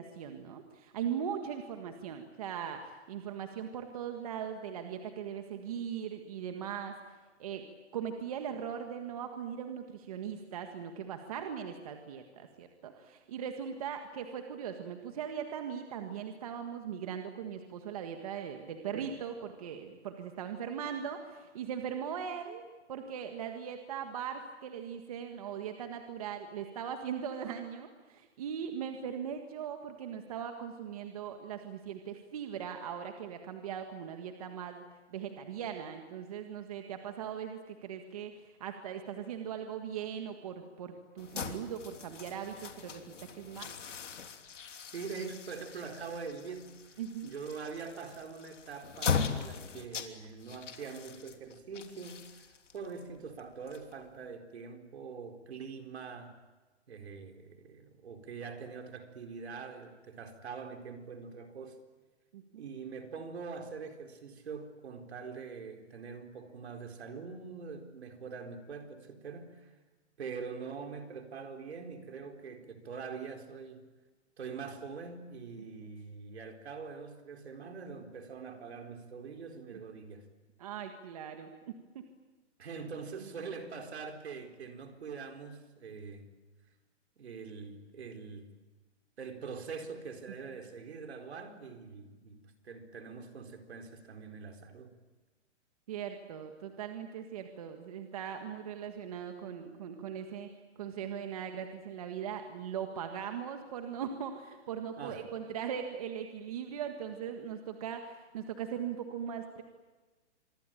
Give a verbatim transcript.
¿no? Hay mucha información, o sea, información por todos lados de la dieta que debe seguir y demás. Eh, cometí el error de no acudir a un nutricionista, sino que basarme en estas dietas, ¿cierto? Y resulta que fue curioso, me puse a dieta a mí, también estábamos migrando con mi esposo a la dieta de, del perrito porque, porque se estaba enfermando, y se enfermó él porque la dieta BARF que le dicen, o dieta natural, le estaba haciendo daño, y me enfermé yo porque no estaba consumiendo la suficiente fibra ahora que había cambiado como una dieta más vegetariana. Entonces, no sé, ¿te ha pasado a veces que crees que hasta estás haciendo algo bien o por, por tu salud o por cambiar hábitos, pero resulta que es mal? Sí, por ejemplo, lo acabo de decir. Uh-huh. Yo había pasado una etapa en la que no hacía mucho ejercicio por distintos factores, falta de tiempo, clima, eh, o que ya tenía otra actividad, te gastaba mi tiempo en otra cosa. Uh-huh. Y me pongo a hacer ejercicio con tal de tener un poco más de salud, mejorar mi cuerpo, etcétera. Pero no me preparo bien y creo que, que todavía soy, estoy más joven y, y al cabo de dos o tres semanas me empezaron a pagar mis tobillos y mis rodillas. Ay, claro. Entonces suele pasar que, que no cuidamos eh, El, el, el proceso que se debe de seguir gradual y, y pues te, tenemos consecuencias también en la salud. Cierto, totalmente cierto. Está muy relacionado con, con, con ese consejo de nada gratis en la vida. Lo pagamos por no, por no ah. encontrar el, el equilibrio, entonces nos toca, nos toca ser un poco más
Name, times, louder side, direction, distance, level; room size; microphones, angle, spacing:
voice 1, 0.0-7.0 7.4-7.7 7.9-22.6 22.9-43.8 47.0-47.3 62.3-62.7 80.6-82.1 83.2-83.5 95.9-100.5 100.8-109.6, right 8 dB, 30° right, 1.7 m, -40 dB
sound 1, 41.2-54.3, left 6 dB, 90° left, 3.2 m, -40 dB
voice 2, 44.9-46.8 47.2-56.4 56.9-61.8 62.5-69.7 70.2-73.9 74.4-80.3 82.6-86.3 87.2-88.5 89.2-95.0 105.0-105.2, right 5 dB, 65° right, 4.3 m, -44 dB
26.5 x 23.0 x 9.1 m
hypercardioid pair, 175°, 35 cm